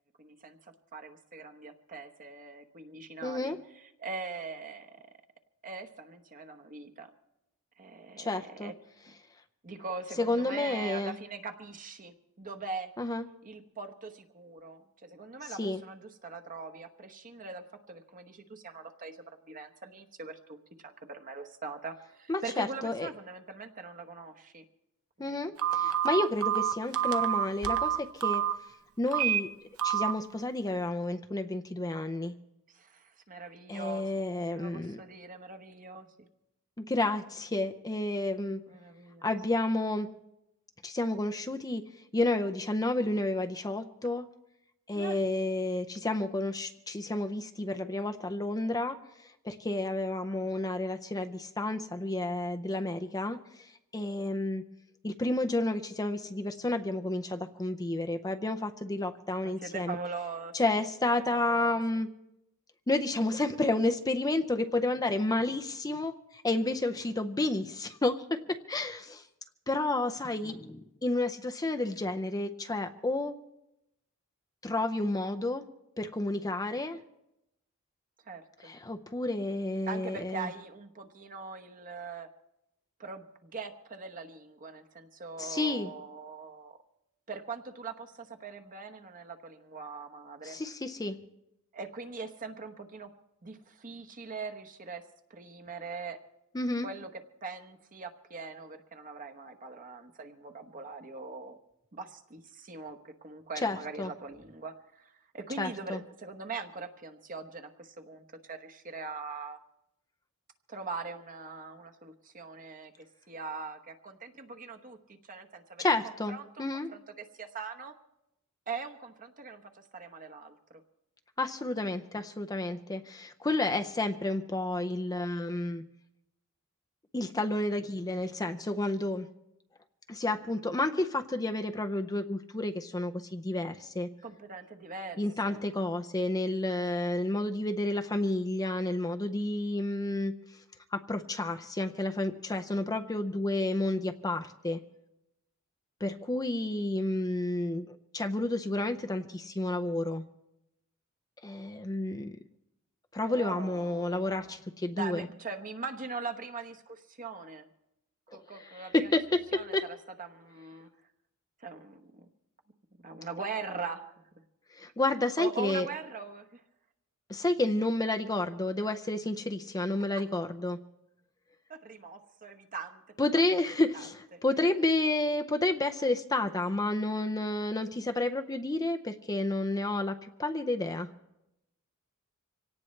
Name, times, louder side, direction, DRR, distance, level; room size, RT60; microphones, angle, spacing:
voice 1, 0.2-5.0 5.6-7.1 7.8-8.7 9.6-12.9 13.4-24.6 25.2-25.4 32.7-34.3 34.5-36.3 38.7-39.3 44.9-45.2 59.4-60.9 61.3-61.8 78.3-78.7 79.9-82.3 83.0-86.8 87.3-90.6 91.7-93.1 93.4-95.0 95.3-96.2 96.8-97.1 97.4-101.6 101.9-109.6 110.7-115.0 115.2-115.9 116.3-117.9 118.7-120.8 134.2-135.2 135.5-135.6 153.2-154.5 154.9-157.7 158.3-159.2 159.5-160.9 161.6-162.3 163.0-164.3 165.4-166.6 170.1-170.2 171.7-173.0 173.3-173.4 173.9-174.4, right 4 dB, 40° right, 5 dB, 1.1 m, -42 dB
voice 2, 3.2-3.6 8.2-8.7 10.2-11.2 13.0-13.2 15.6-15.8 22.3-23.1 25.2-28.4 29.0-29.5 29.8-32.3 33.7-35.0 36.8-38.6 39.2-40.1 40.8-44.3 44.9-49.0 49.4-54.6 55.0-60.0 60.5-62.1 62.9-69.2 69.7-73.4 74.6-75.7 76.0-77.0 78.6-80.5 85.4-85.9 90.4-91.2 96.5-96.9 103.6-104.1 105.6-106.0 115.8-116.9 121.4-125.8 127.1-129.3 130.1-134.1 135.2-140.3 140.9-144.8 146.0-150.3 151.4-152.4 153.1-155.3 158.9-159.8 164.7-165.9 167.3-170.8 173.2-181.1, left 2 dB, 15° left, 6 dB, 0.5 m, -31 dB
Telephone, 25.6-28.5 29.1-29.4 29.8-30.1, right 10 dB, 70° right, 0.8 m, -27 dB
25.0 x 17.5 x 3.2 m, 0.87 s
head